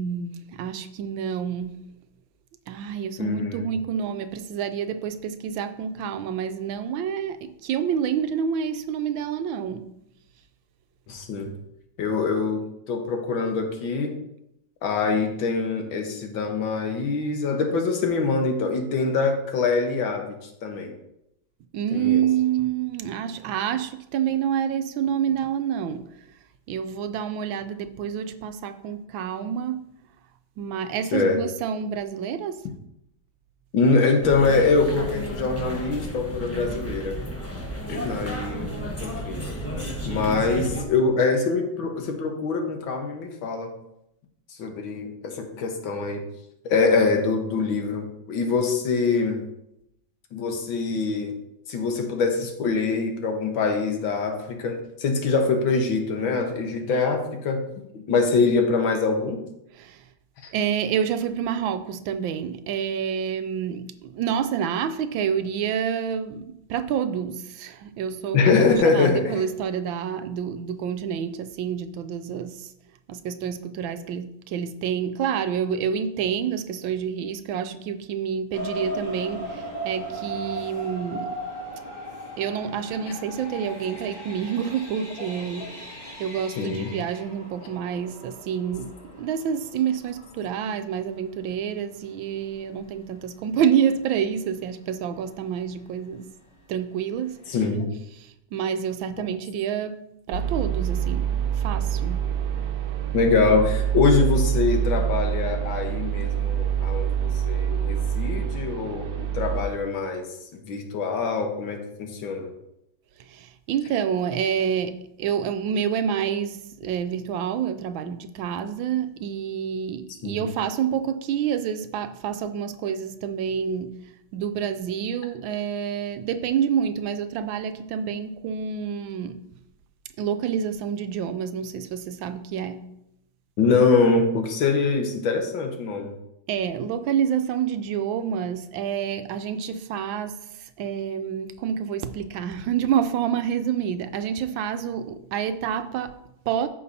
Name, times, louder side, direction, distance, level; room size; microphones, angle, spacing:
voice 1, 0.0-1.9 2.7-9.9 21.7-26.1 26.7-29.9 30.6-32.6 59.8-60.0 60.5-72.7 73.1-81.4 82.4-96.3 96.7-97.5 98.2-102.3 113.3-129.5 130.2-133.0 136.5-146.7, right 8 dB, 80° right, 1.4 m, -28 dB
voice 2, 3.2-3.6 11.1-11.5 12.0-14.2 14.8-21.0 21.9-22.2 31.1-31.4 33.7-37.2 37.9-38.7 39.0-39.4 40.1-43.7 44.6-46.2 46.7-49.4 50.3-51.4 51.7-57.6 57.9-59.4 68.3-69.4 85.2-85.3 85.6-85.7 86.6-86.9 97.5-97.9 103.1-110.3 110.5-112.5 120.2-120.5 133.6-136.1, left 4 dB, 80° left, 1.9 m, -24 dB
sound 1, 34.2-40.8, equal, 10° left, 0.6 m, -32 dB
sound 2, 78.5-91.2 91.8-91.9 92.4-92.5 92.9-93.0, right 1 dB, 55° left, 3.4 m, -37 dB
sound 3, 100.3-109.6, right 9 dB, 65° right, 1.2 m, -26 dB
14.0 x 5.9 x 2.7 m
omnidirectional pair, 2.2 m